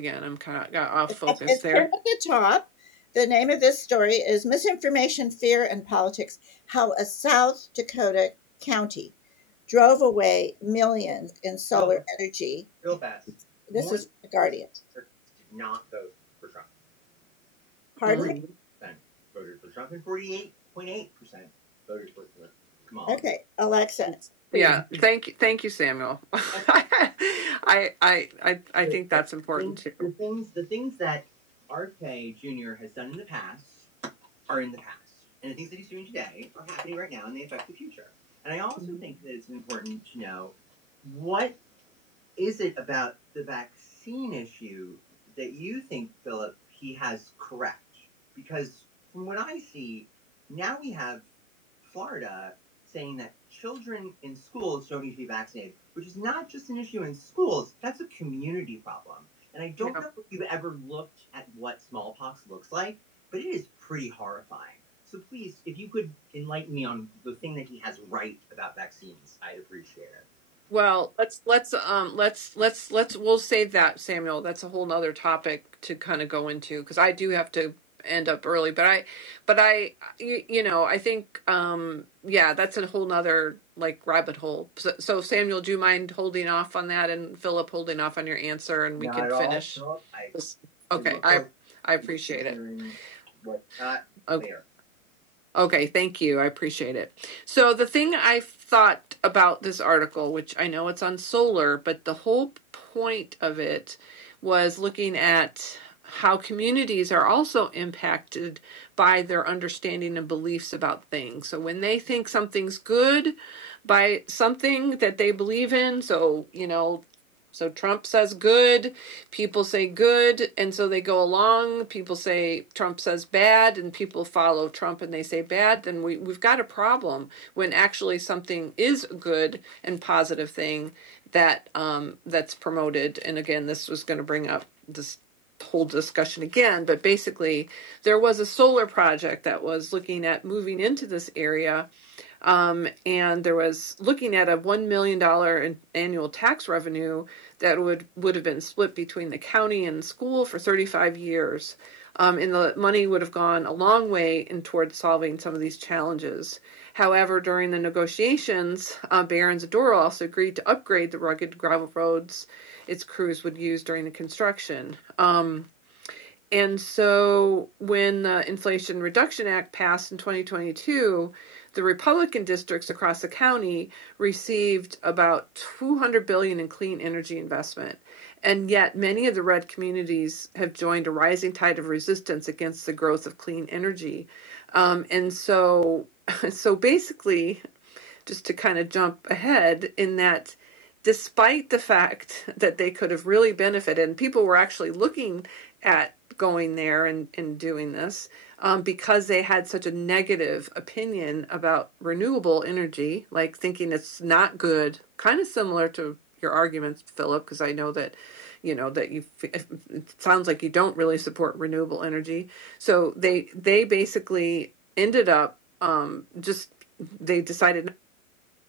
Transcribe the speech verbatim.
Again, I'm kind of got off focus it's there. At the top, the name of this story is Misinformation, Fear, and Politics, How a South Dakota County Drove Away Millions in Solar oh, Energy. Real fast. This More is The Guardian. Did not vote for Trump. Pardon me? Voted for Trump, and forty-eight point eight percent voted for Trump. Come on. Okay, Alexa. Yeah, thank you, thank you, Samuel. I, I, I, I think that's important too. The things, the things that R K Junior has done in the past are in the past, and the things that he's doing today are happening right now, and they affect the future. And I also mm-hmm. think that it's important to know what is it about the vaccine issue that you think, Philip, he has correct? Because from what I see, now we have Florida saying that children in schools don't need to be vaccinated, which is not just an issue in schools, that's a community problem. And I don't yeah. know if you've ever looked at what smallpox looks like, but it is pretty horrifying. So please, if you could enlighten me on the thing that he has right about vaccines, I'd appreciate it. Well, let's let's um let's let's let's we'll save that, Samuel. That's a whole nother topic to kind of go into, because I do have to end up early, but I, but I, you, you know, I think, um, yeah, that's a whole nother like rabbit hole. So, so Samuel, do you mind holding off on that, and Philip holding off on your answer, and we Not can finish? All, I, okay, I, I appreciate it. Okay. Okay, thank you. I appreciate it. So the thing I thought about this article, which I know it's on solar, but the whole point of it was looking at how communities are also impacted by their understanding and beliefs about things. So when they think something's good by something that they believe in, so, you know, so Trump says good, people say good, and so they go along. People say Trump says bad, and people follow Trump and they say bad, then we, we've got a problem when actually something is a good and positive thing that um, that's promoted. And again, this was going to bring up this whole discussion again, but basically there was a solar project that was looking at moving into this area, um, and there was looking at a one million dollars annual tax revenue that would would have been split between the county and the school for thirty-five years, um, and the money would have gone a long way in towards solving some of these challenges. However, during the negotiations, uh, Barron's Adora also agreed to upgrade the rugged gravel roads its crews would use during the construction. Um, and so when the Inflation Reduction Act passed in twenty twenty-two, the Republican districts across the county received about two hundred billion dollars in clean energy investment. And yet many of the red communities have joined a rising tide of resistance against the growth of clean energy. Um, and so, so basically, just to kind of jump ahead in that, despite the fact that they could have really benefited, and people were actually looking at going there and, and doing this, um, because they had such a negative opinion about renewable energy, like thinking it's not good, kind of similar to your arguments, Philip, because I know that, you know, that you, it sounds like you don't really support renewable energy. So they, they basically ended up um, just, they decided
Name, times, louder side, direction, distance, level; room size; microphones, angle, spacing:
voice 1, 0.0-1.8 18.1-18.4 24.1-24.2 24.5-29.2 29.5-29.6 38.8-38.9 59.8-59.9 70.7-71.1 71.5-77.7 78.0-89.1 89.4-89.6 90.3-90.5 90.9-91.4 91.9-93.2 93.7-93.9 94.3-94.4 95.5-99.0 99.2-117.0 117.5-135.1 135.6-141.8 142.2-165.7 166.1-187.6 187.9-190.5 191.0-196.1 196.4-206.1 206.4-209.2 209.5-214.7 215.0-215.5 215.8-216.7 217.0-217.9, right 5 dB, 90° right, 0.6 m, -24 dB
voice 2, 1.5-2.6 3.1-6.3 6.7-8.3 8.6-9.1 9.7-12.6 13.7-14.0 14.3-14.7 18.0-18.3 23.1-24.1 24.5-24.7, left 6 dB, 70° left, 0.7 m, -23 dB
voice 3, 12.8-13.2 13.7-14.0 14.4-14.5 15.5-16.1 16.5-16.6 18.1-18.3 18.8-19.0 19.3-20.5 20.7-21.5 21.9-22.5 22.9-23.2 24.6-24.8 26.5-26.6 28.8-29.0 29.5-31.2 31.7-33.8 34.5-35.0 35.4-38.1 38.4-40.5 41.0-41.5 42.4-45.0 45.4-48.0 48.3-48.8 49.1-50.0 50.5-51.2 51.9-52.5 52.9-59.2 59.5-62.9 63.3-64.8 65.1-70.2 89.0-90.3 90.9-91.4 92.3-92.9 93.4-94.0 94.4-94.6, right 2 dB, 5° right, 0.6 m, -35 dB
2.3 x 2.0 x 3.7 m
figure-of-eight pair, 125°, 42 cm